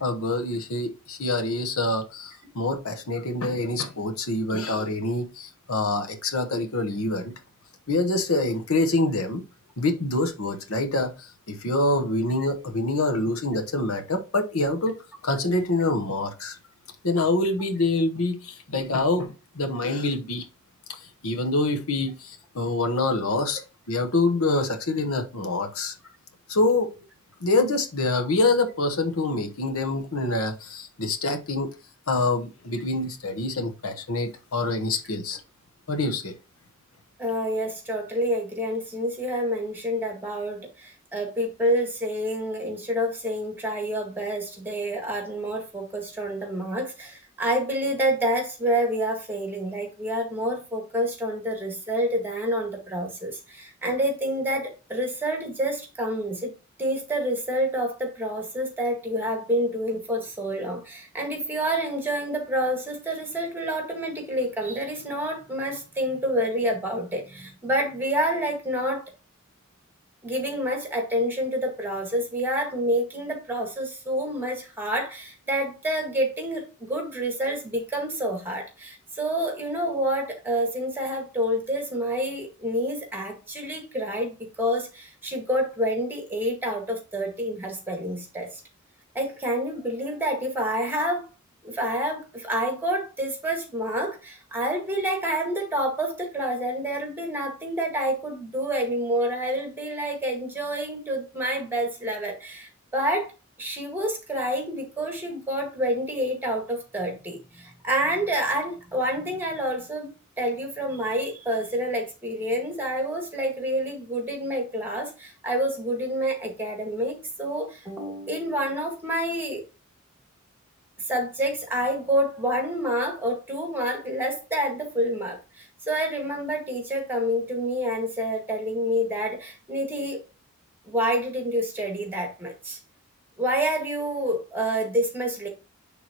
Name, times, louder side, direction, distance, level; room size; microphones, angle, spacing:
voice 1, 0.0-7.3 7.9-9.4 9.8-14.9 15.2-16.6 17.0-20.4 20.9-23.6 23.9-25.9 26.5-26.9 27.4-31.7 32.1-35.4 35.9-36.3, left 2 dB, 80° left, 1.1 m, -26 dB
voice 2, 37.2-56.5 56.8-69.1 70.2-88.5 89.1-91.3 91.6-103.3 103.6-110.1 110.4-119.6 121.1-130.2 130.9-132.8 133.4-135.5, equal, 10° right, 1.9 m, -28 dB
10.5 x 3.7 x 3.0 m
head